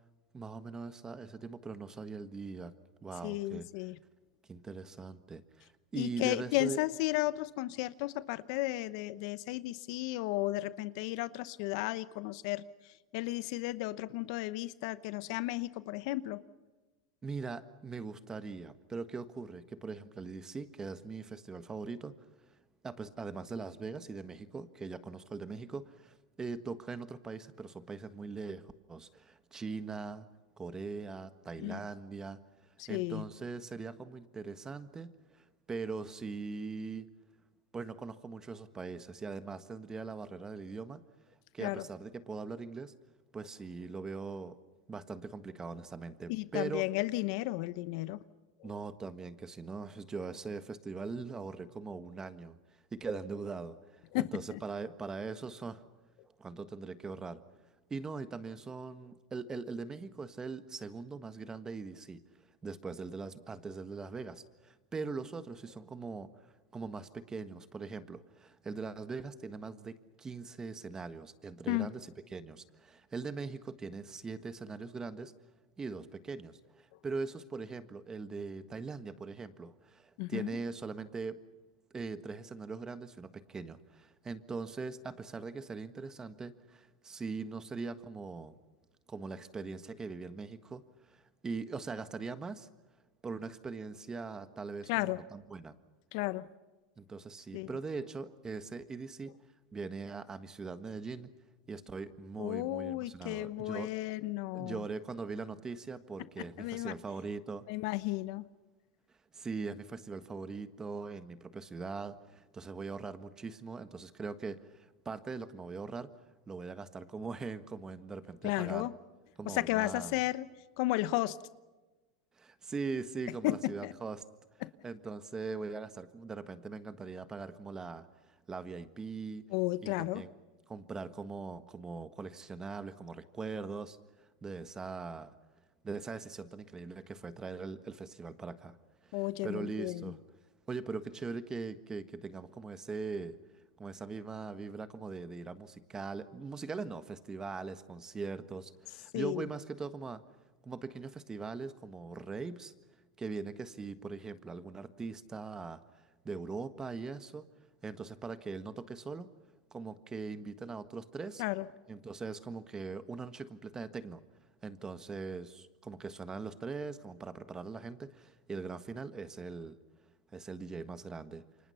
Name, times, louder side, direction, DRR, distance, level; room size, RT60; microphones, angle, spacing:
voice 1, 0.3-2.7 3.0-3.7 4.5-6.8 17.2-22.3 22.8-30.3 30.6-32.4 32.9-37.1 37.7-41.0 41.5-42.9 43.3-44.6 44.9-46.9 48.6-52.6 52.9-55.8 56.2-57.4 57.9-62.2 62.6-75.3 75.8-81.4 81.9-88.5 89.1-92.7 93.2-95.8 97.0-99.3 99.7-101.3 101.7-103.9 104.5-107.6 109.3-116.1 116.5-118.9 119.4-120.2 122.4-124.2 124.8-128.1 128.5-129.4 129.8-130.3 130.7-134.0 134.4-135.3 135.8-138.8 139.0-140.2 140.7-143.4 143.8-150.2 150.6-152.7 153.2-157.5 157.8-159.3 159.7-161.4 161.9-164.2 164.6-169.8 170.3-171.4, right 4 dB, 15° right, 11 dB, 1.5 m, -41 dB
voice 2, 3.2-4.0 6.0-16.4 31.6-31.9 32.8-33.3 41.6-41.8 46.3-48.2 48.6-48.7 54.1-54.6 71.7-71.9 80.2-80.5 94.9-95.2 96.1-96.5 97.5-97.7 102.4-104.8 106.6-106.9 107.7-108.4 118.4-118.9 119.4-120.5 120.8-121.4 123.4-123.6 123.8-123.9 124.6-124.7 129.5-130.2 139.1-140.1 149.1-149.5 161.4-161.7, left 18 dB, 60° left, 16 dB, 1.0 m, -34 dB
29.0 x 24.5 x 5.7 m, 1.2 s
supercardioid pair, 130°, 4 cm